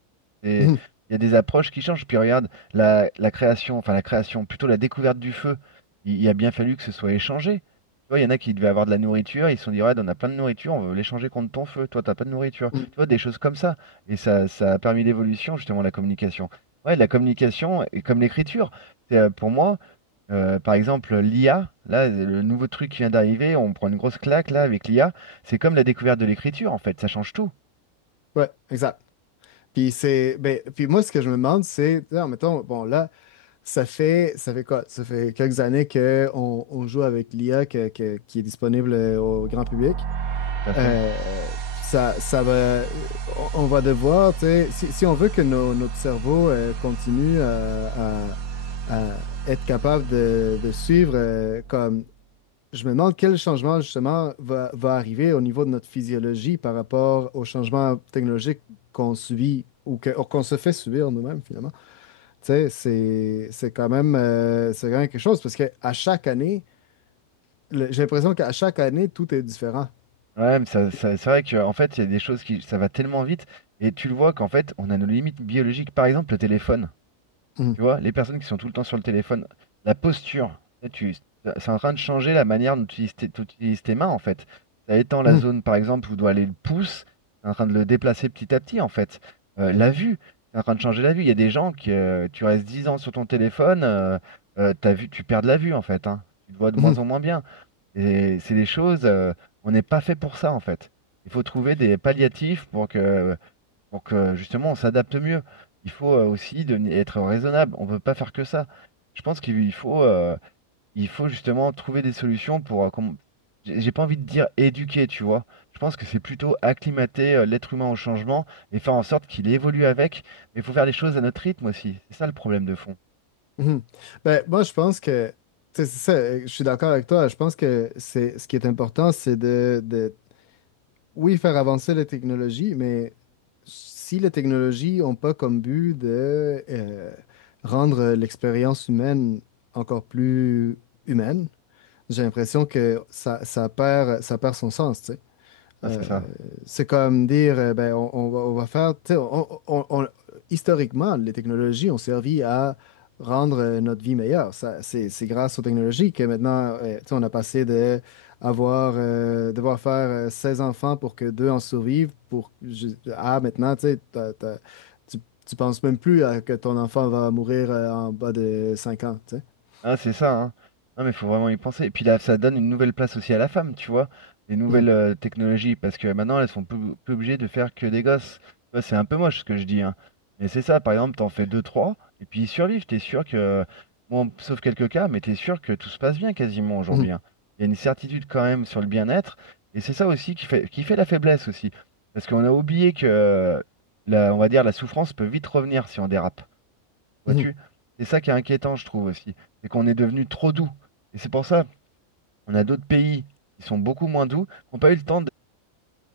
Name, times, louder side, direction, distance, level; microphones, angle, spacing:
voice 1, 1.1-5.6 6.0-7.6 8.1-16.5 16.8-19.9 20.3-27.5 40.7-41.0 70.4-76.9 77.8-79.5 79.8-80.6 80.8-81.2 81.4-84.6 84.9-87.0 87.4-89.3 89.6-96.2 96.5-97.6 97.9-99.3 99.6-100.8 101.3-103.4 103.9-108.9 109.2-110.4 111.0-113.2 113.7-115.4 115.8-122.9 145.8-146.2 169.8-170.5 171.0-179.9 180.4-181.9 182.3-183.8 184.1-187.2 187.6-191.8 192.1-193.6 194.1-196.3 197.3-197.5 198.0-199.2 199.7-200.8 201.1-201.7 202.5-203.3 203.6-205.3, right 4 dB, 50° right, 0.4 m, -22 dB
voice 2, 28.4-29.0 29.8-33.1 33.7-40.0 40.7-41.6 41.8-48.4 48.9-52.0 52.7-58.6 58.9-61.7 62.5-66.6 67.7-69.9 77.6-77.8 85.3-85.4 96.8-97.0 123.6-125.3 125.7-130.1 131.2-133.1 133.7-137.2 137.6-139.4 139.7-140.8 141.1-141.5 142.1-145.2 145.8-150.1 150.5-152.7 153.2-158.0 158.4-165.2 165.5-169.4 174.7-174.8 186.9-187.1 197.3-197.5, left 12 dB, 80° left, 1.2 m, -22 dB
sound 1, 39.0-52.1, right 7 dB, 75° right, 1.4 m, -30 dB
omnidirectional pair, 1.5 m